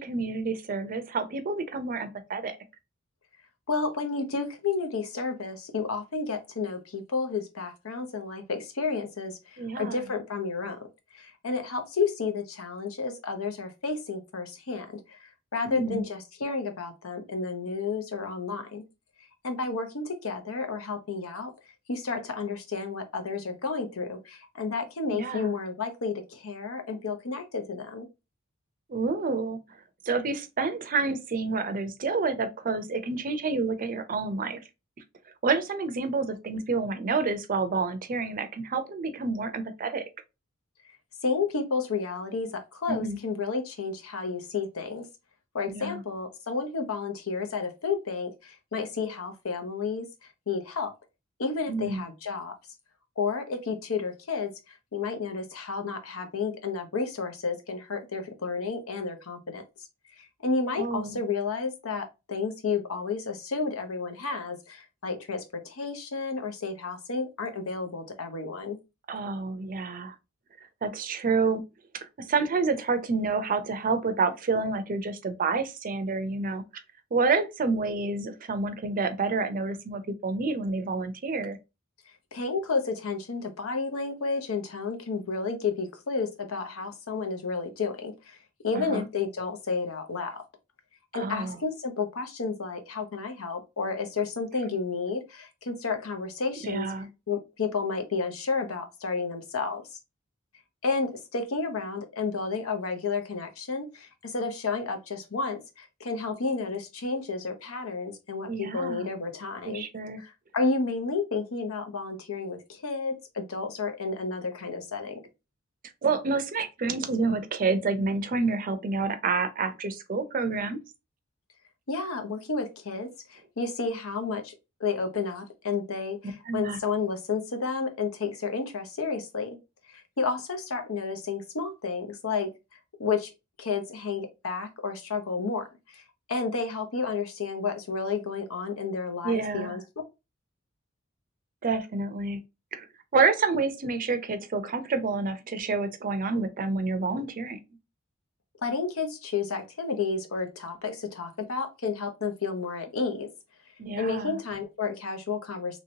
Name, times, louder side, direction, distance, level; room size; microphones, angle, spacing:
voice 1, 0.0-2.6 9.6-10.1 15.6-16.1 25.1-25.5 28.9-29.6 30.0-34.6 35.4-40.0 42.9-43.2 45.7-46.0 51.7-52.0 60.8-61.2 69.1-70.1 70.8-71.6 72.3-76.6 77.1-81.6 88.7-89.1 91.1-91.6 96.6-97.1 108.5-109.1 109.6-110.2 116.0-120.8 126.5-126.8 139.2-139.8 141.6-142.4 142.7-142.9 143.1-147.6 153.8-154.4, right 4 dB, 40° right, 0.5 m, -28 dB
voice 2, 3.7-10.8 11.1-18.8 19.4-21.5 21.9-28.1 41.2-45.0 45.5-50.1 50.5-50.9 51.4-52.5 53.2-59.6 60.2-68.8 82.3-88.4 88.6-90.4 91.1-96.9 97.3-99.8 100.8-109.8 110.2-115.2 121.9-124.5 124.8-129.6 129.9-133.3 133.6-136.0 136.3-139.8 148.6-153.3 154.0-155.8, left 4 dB, 85° left, 0.8 m, -31 dB
3.1 x 2.8 x 2.7 m
head